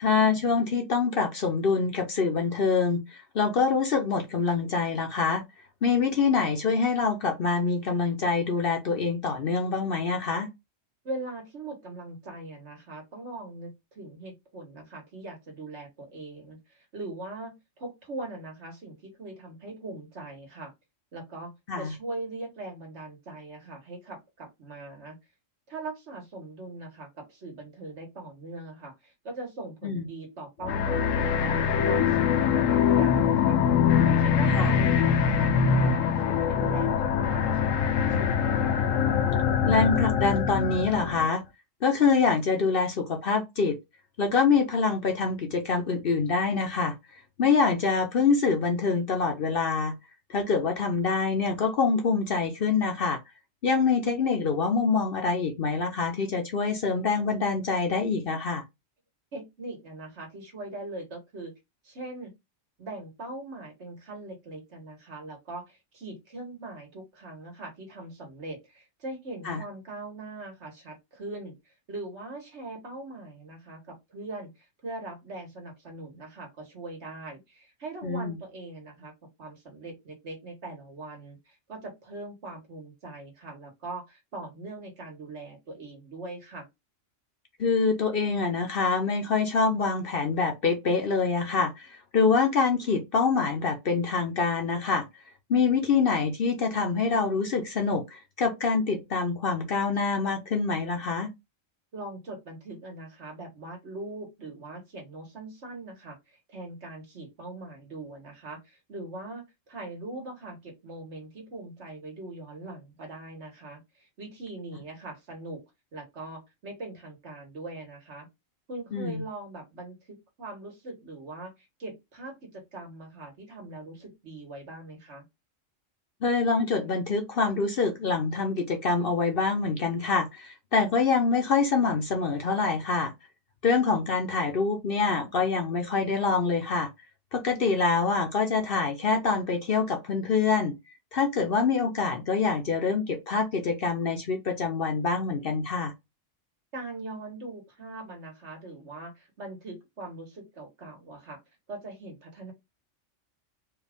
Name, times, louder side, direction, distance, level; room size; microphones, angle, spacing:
voice 1, 0.0-5.4 5.8-10.5 21.7-21.9 29.8-30.1 34.5-34.8 39.6-41.4 41.8-43.8 44.2-46.9 47.4-49.9 50.3-53.2 53.6-58.6 69.4-69.6 78.0-78.4 87.6-95.0 95.5-101.3 118.9-119.2 126.2-133.1 133.6-136.9 137.3-140.7 141.1-145.9, left 4 dB, 55° left, 0.8 m, -25 dB
voice 2, 11.0-20.7 21.1-25.2 25.7-33.6 34.0-38.8 59.3-61.5 61.8-62.3 62.8-86.7 101.9-115.6 115.9-118.3 118.7-121.5 121.8-125.3 146.7-151.4 151.7-152.5, right 2 dB, 60° right, 1.7 m, -41 dB
sound 1, 30.6-41.3, left 7 dB, 80° left, 1.0 m, -23 dB
4.5 x 2.5 x 3.5 m
omnidirectional pair, 1.3 m